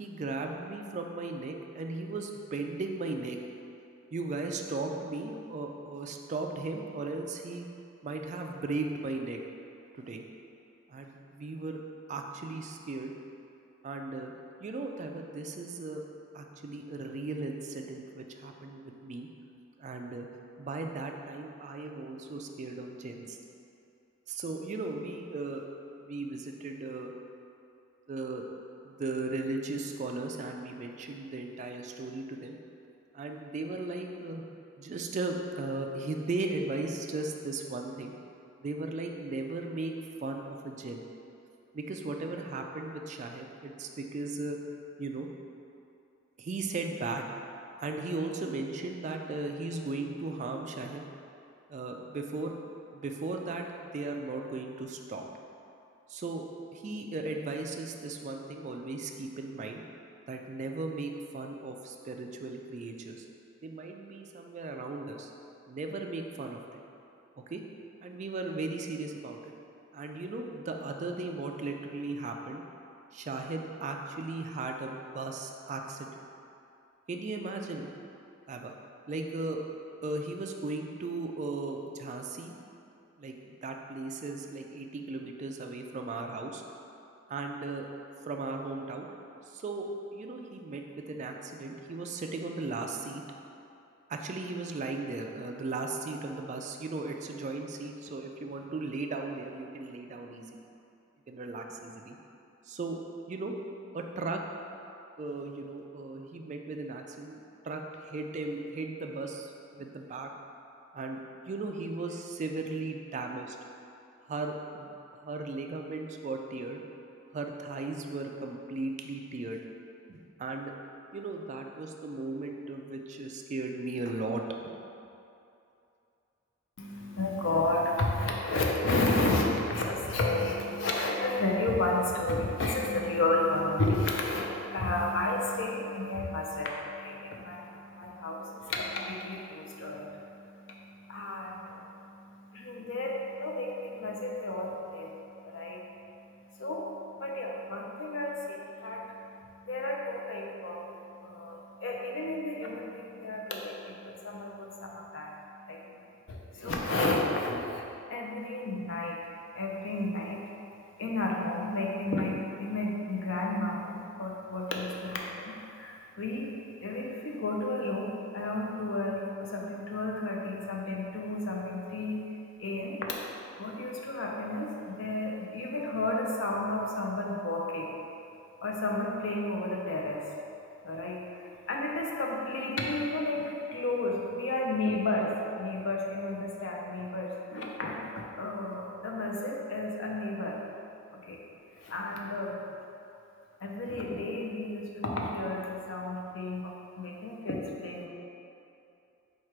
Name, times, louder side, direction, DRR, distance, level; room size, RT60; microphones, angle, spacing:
voice 1, 0.0-3.4 4.1-7.7 8.0-9.4 9.9-10.2 10.9-11.8 12.1-13.1 13.8-14.3 14.6-16.0 16.3-19.3 19.8-20.3 20.6-23.4 24.3-25.6 26.0-27.1 28.1-28.4 28.8-32.6 33.1-34.4 34.8-38.1 38.6-41.0 41.7-44.6 45.0-45.3 46.4-47.3 47.8-51.1 51.7-55.2 56.1-56.4 56.7-59.8 60.3-63.3 63.6-65.3 65.7-66.8 67.5-67.6 68.0-69.5 69.9-72.6 73.1-76.2 77.1-77.9 78.5-78.7 79.1-79.6 80.0-82.5 83.2-86.6 87.3-87.9 88.3-89.1 89.5-93.2 94.1-100.5 101.3-102.2 102.7-103.0 103.3-103.5 103.9-104.4 105.2-110.3 110.9-113.6 114.2-114.9 115.2-116.8 117.3-119.6 120.1-120.7 121.1-124.7, right 3 dB, 40° right, 3 dB, 0.3 m, -37 dB
voice 2, 126.8-155.9 156.3-157.8 158.1-159.2 159.5-160.4 161.0-166.5 166.8-172.2 172.6-173.1 173.6-177.9 178.6-180.2 180.8-188.1 188.4-190.6 191.1-191.4 191.7-192.5 193.6-198.1, left 2 dB, 75° left, 0 dB, 0.6 m, -32 dB
4.6 x 2.4 x 4.4 m, 2.6 s
head